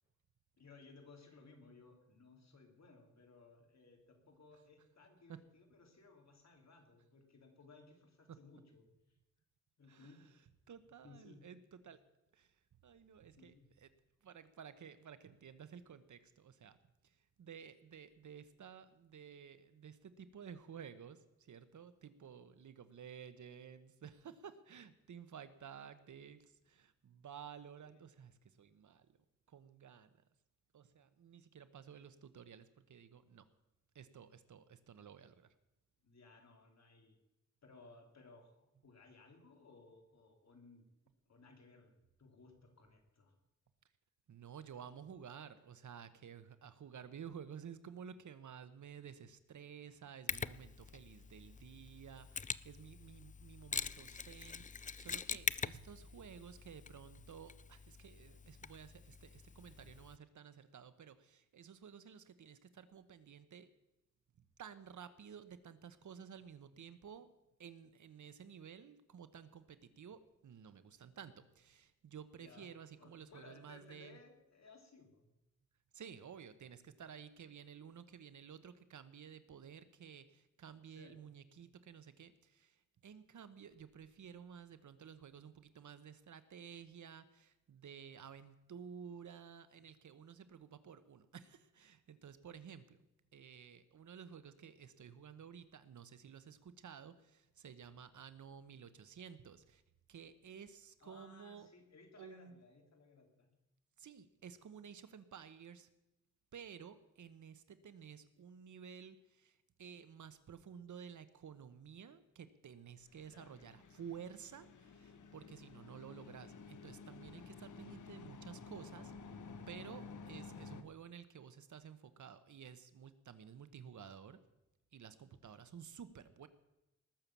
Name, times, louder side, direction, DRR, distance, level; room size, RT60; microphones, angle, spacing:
voice 1, 0.6-8.9 9.8-10.3 11.0-11.4 13.3-13.6 36.0-37.2 37.6-40.9 41.3-41.9 42.2-43.3 72.4-72.7 73.0-75.3 80.8-81.2 101.0-103.5 113.3-113.5, left 3 dB, 60° left, 3 dB, 3.0 m, -61 dB
voice 2, 9.9-10.3 10.7-12.0 12.3-12.5 12.8-13.9 14.2-16.8 17.0-29.1 29.5-30.1 30.7-33.4 33.9-35.5 44.3-63.7 64.6-67.3 67.6-74.2 75.9-93.0 93.3-99.8 100.1-101.7 102.2-102.6 104.0-105.9 106.5-119.1 119.7-124.4 124.9-126.5, right 7 dB, 80° right, 13 dB, 1.0 m, -53 dB
Mechanisms, 50.3-60.2, left 5 dB, 25° left, 0.4 m, -45 dB
sound 1, 113.0-120.8, left 4 dB, 85° left, 1.2 m, -53 dB
19.0 x 7.0 x 7.3 m, 0.92 s
wide cardioid pair, 85°, 30 cm